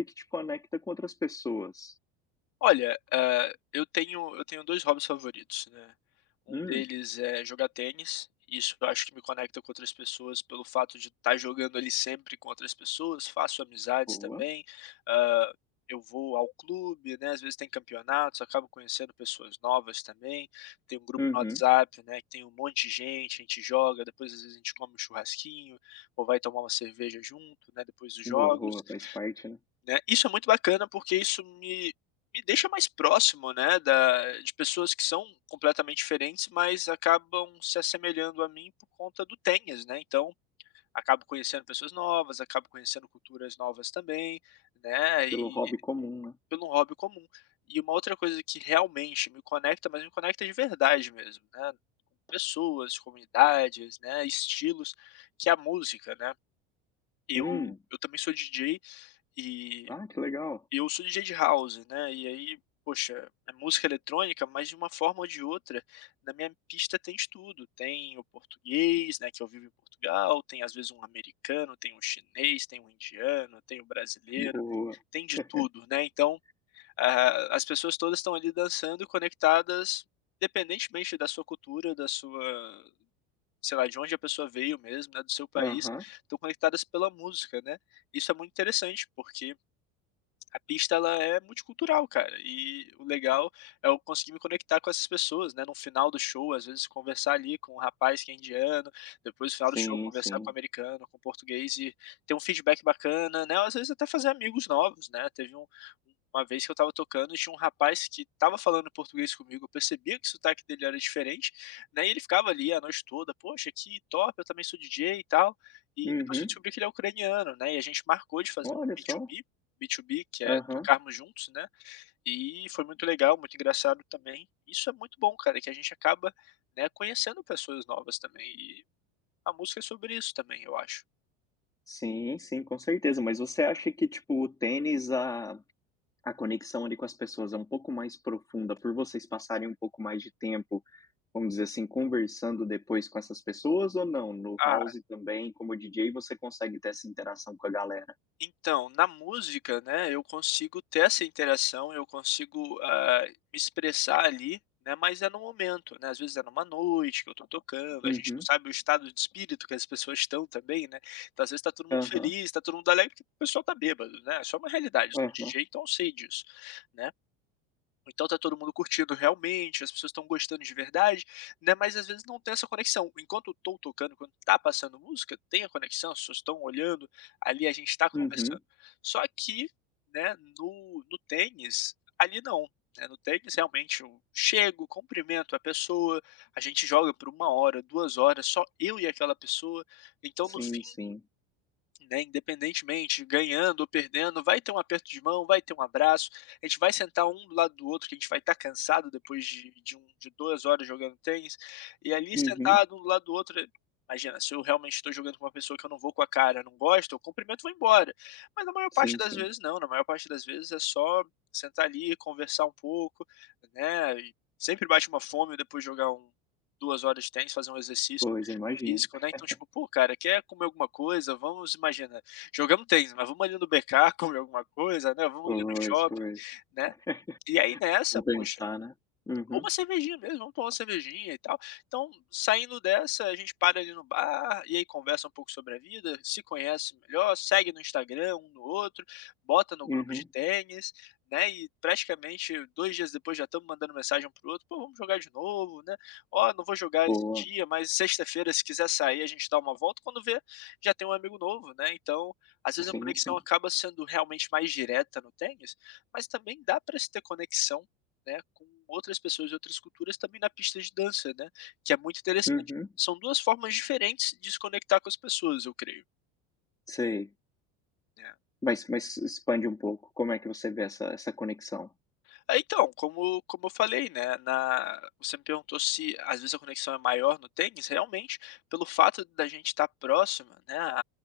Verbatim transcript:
que te conecta com outras pessoas? Olha, hã, eu tenho eu tenho dois hobbies favoritos, né. Um Hum. deles é jogar tênis, isso eu acho que me conecta com outras pessoas pelo fato de estar jogando ali sempre com outras pessoas, faço amizades Boa. também, hã, eu vou ao clube, né, às vezes tem campeonatos, acabo conhecendo pessoas novas também, tem um grupo no Uhum. WhatsApp, né, que tem um monte de gente, a gente joga, depois às vezes a gente come um churrasquinho, ou vai tomar uma cerveja junto, né, depois dos Boa, jogos. boa, faz parte, né. Né, isso é muito bacana, porque isso me me deixa mais próximo, né, da de pessoas que são completamente diferentes, mas acabam se assemelhando a mim por conta do tênis, né, então, acabo conhecendo pessoas novas, acabo conhecendo culturas novas também, né, Pelo e hobby comum, né. pelo hobby comum. E uma outra coisa que realmente me conecta, mas me conecta de verdade mesmo, né, com pessoas, comunidades, né, estilos, que é a música, né. Eu Hum. eu também sou DJ, e Ah, que legal. eu sou DJ de house, né, e aí, poxa, é música eletrônica, mas de uma forma ou de outra, na minha pista tem de tudo, tem o português, né, que eu vivo em Portugal, tem às vezes um americano, tem um chinês, tem um indiano, tem o brasileiro, Boa. tem de tudo, né, então, ah, as pessoas todas estão ali dançando e conectadas, independentemente da sua cultura, da sua sei lá, de onde a pessoa veio mesmo, né, do seu país, Aham. estão conectadas pela música, né. Isso é muito interessante, porque a pista ela é multicultural, cara, e o legal é eu conseguir me conectar com essas pessoas, né, no final do show, às vezes conversar ali com um rapaz que é indiano, depois no final do show Sim, conversar com sim. americano, com português e ter um feedback bacana, né, ou às vezes até fazer amigos novos, né. Teve um uma vez que eu estava tocando e tinha um rapaz que estava falando português comigo, eu percebia que o sotaque dele era diferente, né, e ele ficava ali a noite toda: "Poxa, que top, eu também sou DJ e tal", e depois eu Uhum. descobri que ele é ucraniano, né, e a gente marcou de fazer um Olha só. B2B B2B, que é Aham. tocarmos juntos, né, e foi muito legal, muito engraçado também. Isso é muito bom, cara, que a gente acaba, né, conhecendo pessoas novas também, e a música é sobre isso também, eu acho. Sim, sim, com certeza. Mas você acha que, tipo, o tênis, a a conexão ali com as pessoas é um pouco mais profunda por vocês passarem um pouco mais de tempo, vamos dizer assim, conversando depois com essas pessoas ou não? No Ah, house também, como D J, você consegue ter essa interação com a galera? então, na música, né, eu consigo ter essa interação, eu consigo, ah, me expressar ali, né, mas é no momento, né, às vezes é numa noite que eu tô tocando, a gente não Uhum. sabe o estado de espírito que as pessoas estão também, né, então às vezes tá todo mundo Aham. feliz, tá todo mundo alegre, porque o pessoal tá bêbado, né, é só uma realidade, eu sou Aham. D J, então eu sei disso, né. Então tá todo mundo curtindo realmente, as pessoas estão gostando de verdade, né, mas às vezes não tem essa conexão. Enquanto eu tô tocando, quando tá passando música, tem a conexão, as pessoas estão olhando, ali a gente tá conversando. Uhum. Só que, né, no no tênis, ali não, né, no tênis realmente eu chego, cumprimento a pessoa, a gente joga por uma hora, duas horas, só eu e aquela pessoa, então no Sim, fim, sim. né, independentemente, ganhando ou perdendo, vai ter um aperto de mão, vai ter um abraço, a gente vai sentar um do lado do outro, que a gente vai estar cansado depois de de um de duas horas jogando tênis, e ali Uhum. sentado um do lado do outro, imagina, se eu realmente estou jogando com uma pessoa que eu não vou com a cara, não gosto, eu cumprimento e vou embora. Mas na maior parte Sim, das sim. vezes não, na maior parte das vezes é só sentar ali, conversar um pouco, né, e sempre bate uma fome depois de jogar um duas horas de tênis, fazer um exercício Pois, eu imagino. físico, né, então tipo: "Pô, cara, quer comer alguma coisa? Vamos", imagina, jogamos tênis, mas vamos ali no B K comer alguma coisa, né, vamos ali no Pois, shopping, pois. né. E aí nessa, poxa, Compensar, né. ou uma Uhum. cervejinha mesmo, vamos tomar uma cervejinha e tal. Então, saindo dessa, a gente para ali no bar, e aí conversa um pouco sobre a vida, se conhece melhor, segue no Instagram um no outro, bota no grupo de Uhum. tênis, né, e praticamente dois dias depois já estamos mandando mensagem um para o outro: "Pô, vamos jogar de novo, né. Ó, não vou jogar esse Boa. dia, mas sexta-feira se quiser sair a gente dá uma volta", quando vê, já tem um amigo novo, né. Então, às vezes a Sim, conexão sim. acaba sendo realmente mais direta no tênis, mas também dá para se ter conexão, né, com outras pessoas de outras culturas também na pista de dança, né, que é muito interessante. Uhum. São duas formas diferentes de se conectar com as pessoas, eu creio. Sei. É. Mas mas expande um pouco, como é que você vê essa essa conexão? Ah, então, como como eu falei, né, na você me perguntou se às vezes a conexão é maior no tênis, realmente, pelo fato da gente estar próxima, né,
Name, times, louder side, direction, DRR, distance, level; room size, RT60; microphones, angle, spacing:
voice 1, 0.0-1.9 6.5-6.8 14.1-14.4 21.2-21.6 28.2-29.6 45.3-46.3 57.3-57.8 59.9-60.6 74.4-74.9 75.4-75.6 85.6-86.0 99.8-100.5 116.0-116.5 118.6-119.3 120.4-120.9 131.9-135.6 136.2-141.1 141.3-148.1 158.0-158.5 161.9-162.3 165.1-165.5 178.1-178.6 190.5-191.2 202.3-202.8 209.0-209.4 218.2-219.0 225.5-226.4 227.1-227.4 228.1-228.9 229.3-229.6 239.9-240.3 247.1-247.4 252.8-253.4 262.5-262.9 266.9-267.3 268.6-271.9, left 3 dB, 10° left, 2.9 m, -33 dB
voice 2, 2.6-5.9 6.5-8.3 8.5-9.5 9.7-15.5 15.9-24.7 25.0-28.6 29.0-29.2 29.9-31.9 32.5-35.3 35.6-38.7 39.0-40.3 40.9-43.0 43.3-44.4 44.8-45.6 46.5-47.2 47.7-51.7 52.3-56.3 57.3-57.7 58.1-59.1 59.4-59.9 60.7-62.6 62.9-63.3 63.6-68.2 68.6-69.7 70.0-74.5 75.1-76.4 77.0-80.0 80.5-82.8 83.6-86.2 86.4-87.8 88.1-89.0 89.3-89.5 90.7-101.0 101.2-105.9 106.3-115.5 116.0-118.7 119.3-119.4 119.9-120.6 120.8-124.0 124.3-126.3 126.8-128.8 129.5-131.0 144.6-144.9 148.4-154.6 154.9-163.1 163.4-167.1 168.2-174.1 174.5-178.4 179.0-179.7 180.1-181.0 181.3-181.9 182.2-182.7 182.9-186.2 186.6-190.1 190.4-190.8 192.1-203.7 204.1-211.2 211.5-213.1 213.4-213.5 213.8-214.3 214.6-216.2 216.8-218.2 218.9-225.6 225.9-226.1 226.4-226.9 227.5-228.5 229.5-252.3 252.6-257.8 258.3-258.4 258.9-259.8 260.1-260.2 260.6-262.5 263.0-266.0 268.2-268.3 272.5-281.0, left 17 dB, 50° left, 2.8 m, -30 dB
open air
supercardioid pair, 145°, 32 cm